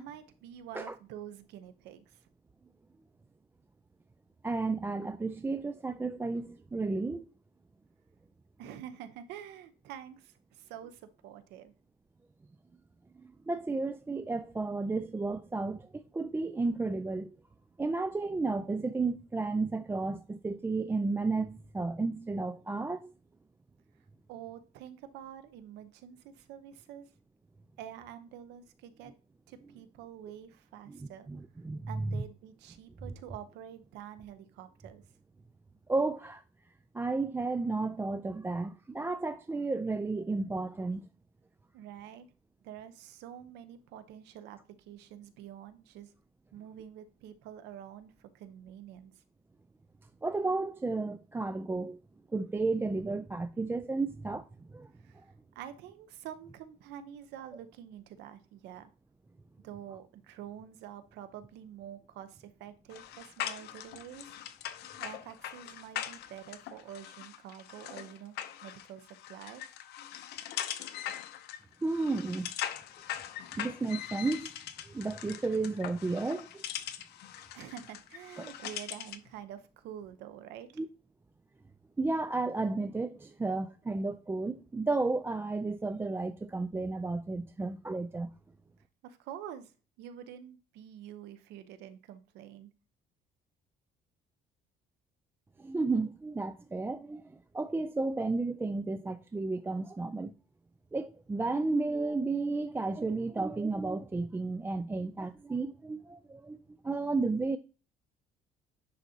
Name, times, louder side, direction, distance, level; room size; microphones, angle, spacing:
voice 1, 0.0-2.2 8.6-11.7 24.3-27.1 27.8-29.1 29.5-31.3 31.9-35.0 41.7-42.3 42.6-44.6 44.9-46.1 46.5-49.1 55.0-55.3 55.5-58.9 59.6-64.4 65.0-69.6 77.5-80.8 89.0-89.7 90.0-92.7, right 10 dB, 90° right, 0.8 m, -47 dB
voice 2, 4.4-7.3 13.2-17.3 17.8-23.1 30.9-32.2 35.9-36.4 36.9-41.1 50.2-52.0 52.3-54.9 71.8-72.5 73.5-74.5 74.9-76.6 78.4-78.5 80.8-80.9 82.0-88.3 95.6-100.3 100.9-107.6, right 3 dB, 15° right, 0.4 m, -33 dB
sound 1, 62.9-79.3, left 11 dB, 75° left, 0.7 m, -41 dB
10.0 x 4.0 x 2.8 m
cardioid pair, 110°, 17 cm